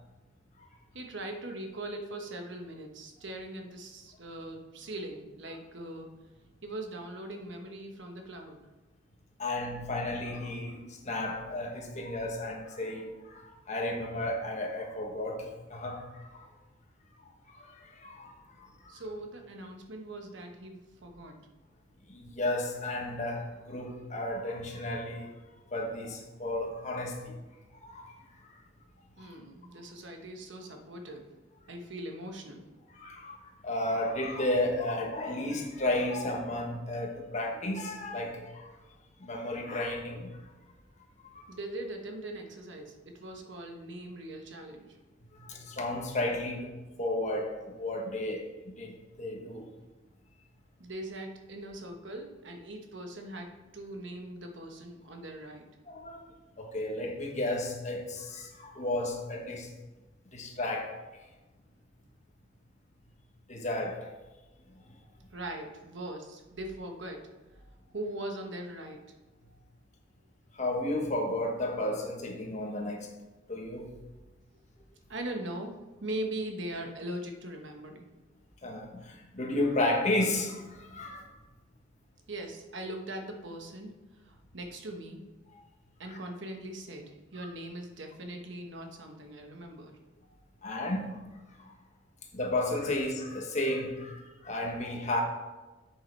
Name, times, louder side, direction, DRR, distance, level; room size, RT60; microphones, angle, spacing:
voice 1, 0.9-6.1 6.6-8.7 18.9-21.4 29.2-31.3 31.7-32.6 41.5-45.0 50.8-55.6 65.3-67.3 67.9-69.0 75.1-75.7 76.0-78.1 82.3-83.9 84.2-85.2 86.0-90.0, right 1 dB, 65° right, 3 dB, 1.1 m, -40 dB
voice 2, 9.4-16.4 17.5-19.0 22.1-25.3 25.7-27.3 27.8-28.2 29.2-29.3 32.9-38.7 39.2-40.3 41.3-41.5 45.3-48.5 48.8-49.7 55.9-56.2 56.6-59.7 60.3-61.0 63.5-64.1 70.5-73.1 73.5-73.9 78.6-81.3 86.1-86.2 90.6-91.1 92.3-95.2, left 1 dB, 35° left, 1 dB, 1.3 m, -33 dB
7.9 x 6.1 x 4.5 m, 1.2 s
head